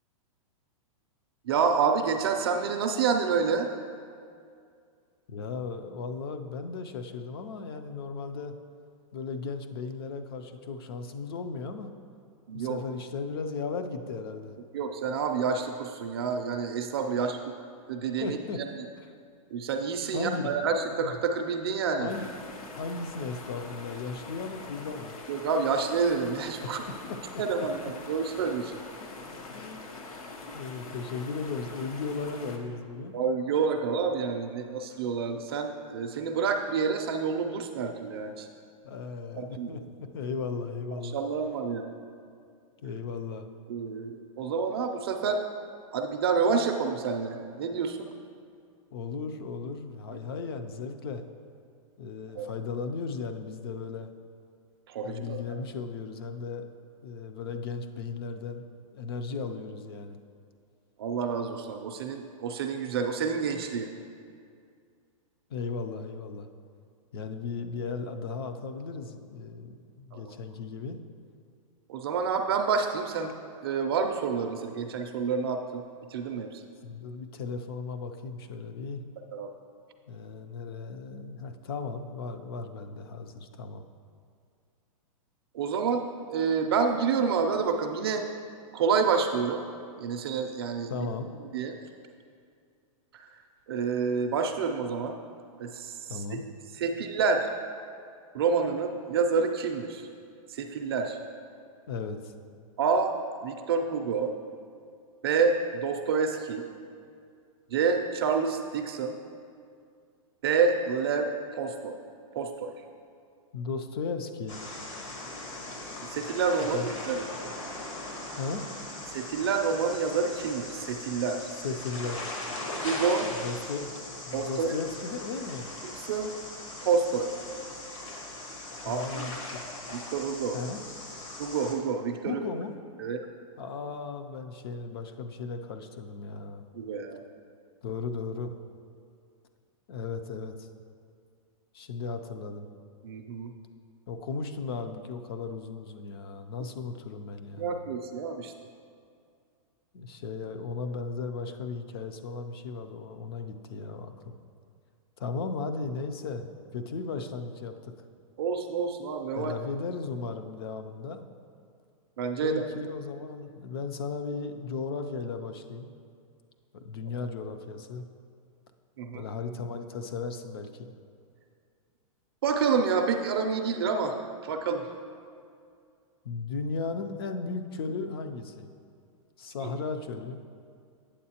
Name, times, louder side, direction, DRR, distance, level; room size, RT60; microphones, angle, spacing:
voice 1, 1.5-3.7 12.5-12.8 14.7-17.5 17.9-18.8 19.5-22.1 25.3-26.8 27.4-28.8 33.1-38.5 39.4-39.8 41.0-41.9 43.7-45.4 45.9-48.1 50.1-50.2 52.3-52.5 54.9-55.6 61.0-63.9 70.1-70.3 71.9-73.3 73.6-75.8 76.1-76.6 79.3-79.5 85.5-86.0 86.3-88.3 88.7-89.6 90.0-91.1 91.4-91.8 93.1-93.3 93.7-95.2 95.6-96.4 96.7-97.5 98.3-100.1 100.5-101.2 102.8-103.1 103.4-104.3 105.2-106.7 107.7-109.2 110.4-112.0 112.3-112.7 116.1-117.3 119.1-121.4 122.8-123.3 124.3-124.7 126.1-126.3 126.8-127.3 128.8-129.2 129.9-130.6 131.4-132.4 133.0-133.2 136.7-137.2 143.0-143.5 147.6-148.5 158.4-159.5 162.2-162.6 169.0-169.2 172.4-174.2 174.4-174.8 179.6-179.7, right 5 dB, 45° right, 4 dB, 0.4 m, -28 dB
voice 2, 5.3-8.5 9.1-11.9 12.5-14.6 17.1-17.3 18.2-18.6 20.1-21.1 22.0-22.3 22.8-25.2 26.6-26.7 27.1-27.2 27.6-27.7 29.5-29.8 30.5-33.1 38.8-41.2 42.8-43.5 48.9-51.2 52.0-54.1 55.0-56.7 57.0-58.6 58.9-60.2 65.5-66.5 67.1-71.0 76.8-79.0 80.1-83.8 90.9-91.3 96.1-96.4 101.9-102.3 113.5-114.6 116.7-116.9 118.4-118.7 121.6-122.3 123.2-125.7 128.8-129.6 130.5-130.8 132.2-132.7 133.6-136.6 137.8-138.5 139.9-140.7 141.7-142.7 144.1-147.8 149.9-154.4 155.2-157.9 159.4-161.3 162.4-165.9 166.7-168.0 169.1-170.9 176.2-178.7 179.4-180.4, left 4 dB, 45° left, 8 dB, 0.4 m, -36 dB
sound 1, 22.1-32.6, left 3 dB, 80° left, 0.9 m, -44 dB
sound 2, 114.5-131.7, left 2 dB, 60° left, 1.3 m, -40 dB
8.5 x 7.5 x 2.8 m, 2.3 s
supercardioid pair, 175°, 18 cm